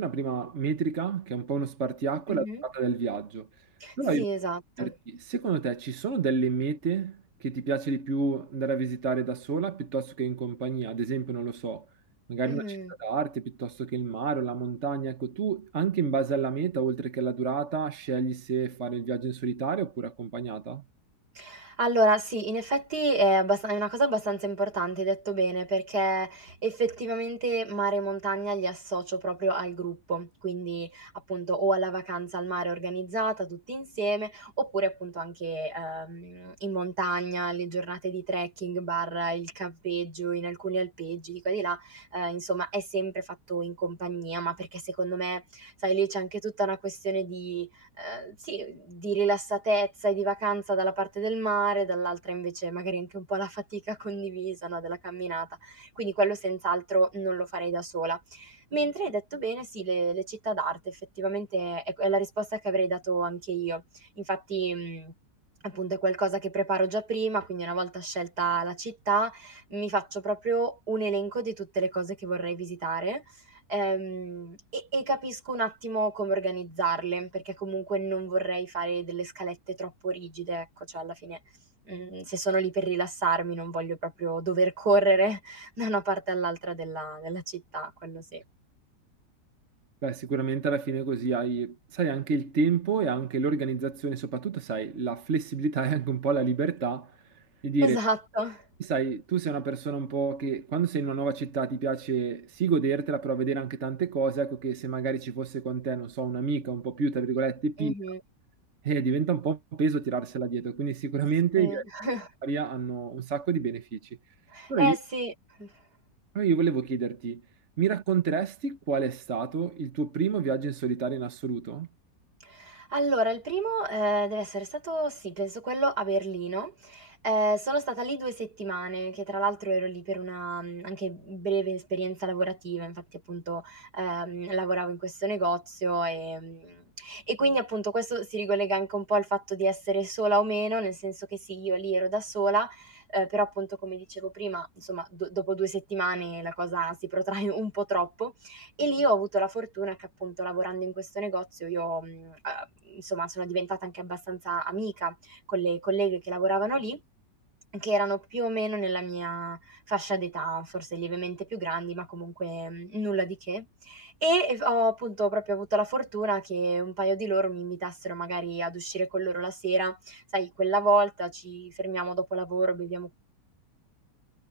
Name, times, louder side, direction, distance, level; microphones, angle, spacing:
voice 1, 0.0-3.5 4.0-4.2 4.8-11.8 12.3-20.8 90.0-97.1 97.6-98.0 98.8-107.9 108.8-111.8 112.4-114.0 114.7-115.0 116.3-117.4 117.8-121.9, right 5 dB, 45° right, 1.4 m, -29 dB
voice 2, 2.3-2.6 3.8-4.9 12.5-12.9 21.4-47.7 48.0-65.1 65.6-73.2 73.7-80.7 80.9-81.4 81.9-88.4 97.8-98.6 107.8-108.2 111.6-112.3 114.5-115.3 115.6-115.7 122.4-157.0 157.7-173.1, right 3 dB, 65° right, 5.7 m, -29 dB
omnidirectional pair, 1.9 m